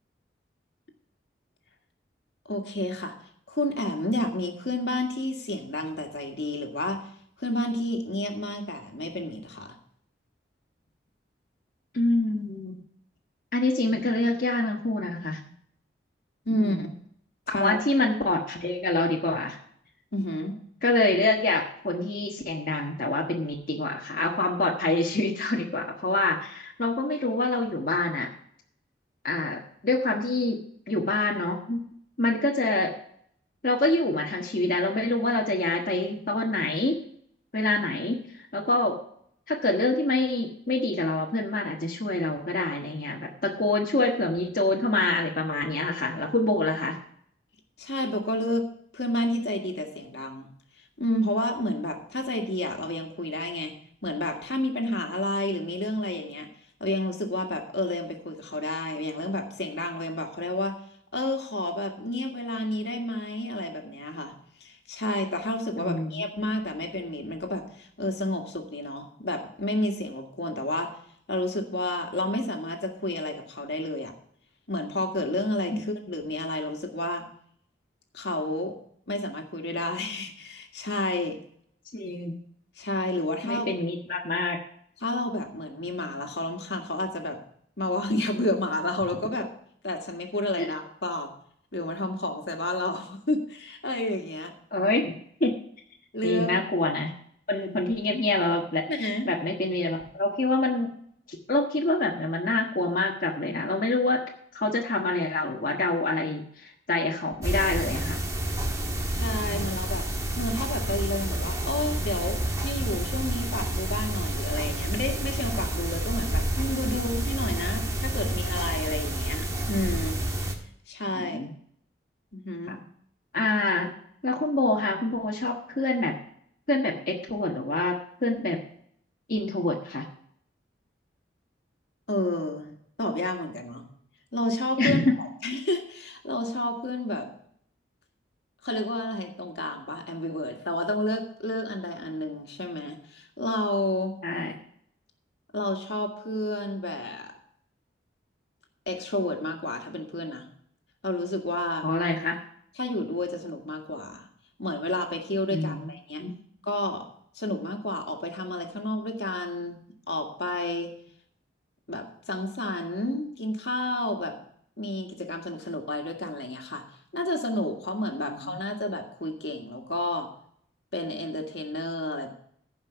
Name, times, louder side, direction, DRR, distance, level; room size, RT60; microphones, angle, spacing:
voice 1, 2.5-3.1 3.5-7.1 7.4-9.7 16.5-16.9 17.5-17.8 20.1-20.6 47.8-48.7 48.9-50.5 51.0-53.7 54.0-56.5 56.8-60.8 61.1-64.3 64.6-71.0 71.3-74.1 74.7-77.2 78.1-78.7 79.1-81.4 82.8-83.7 85.0-87.4 87.8-89.5 89.8-91.3 91.7-94.5 96.1-96.6 98.9-99.3 109.1-110.1 110.4-120.2 120.9-121.5 122.3-122.8 132.1-132.7 133.0-133.9 134.3-137.3 138.6-144.2 145.5-147.3 148.9-150.5 151.0-151.9 152.8-154.3 154.6-156.2 156.6-157.0 157.3-159.8 160.1-160.9 161.9-164.4 164.8-166.8 167.1-170.3 170.9-172.3, left 1 dB, 75° left, 3 dB, 1.9 m, -30 dB
voice 2, 11.9-12.8 13.5-15.4 16.5-16.8 17.5-19.6 20.8-28.3 29.2-30.6 30.9-31.8 32.2-32.9 33.6-37.0 37.5-39.0 39.5-46.9 65.8-66.3 81.9-82.3 83.4-84.6 90.6-90.7 94.7-95.1 95.4-95.5 96.2-97.1 97.5-100.9 101.3-104.2 104.5-108.2 109.5-109.7 121.2-121.5 122.7-122.8 123.3-123.9 124.2-126.1 126.7-128.6 129.3-130.0 134.8-135.1 144.2-144.5 151.8-152.4 155.5-155.9 156.2-156.3 168.4-168.6, left 2 dB, 50° left, -1 dB, 1.4 m, -26 dB
sound 1, 107.4-120.5, right 1 dB, 20° right, 1.5 m, -29 dB
15.5 x 5.5 x 5.8 m, 0.63 s
head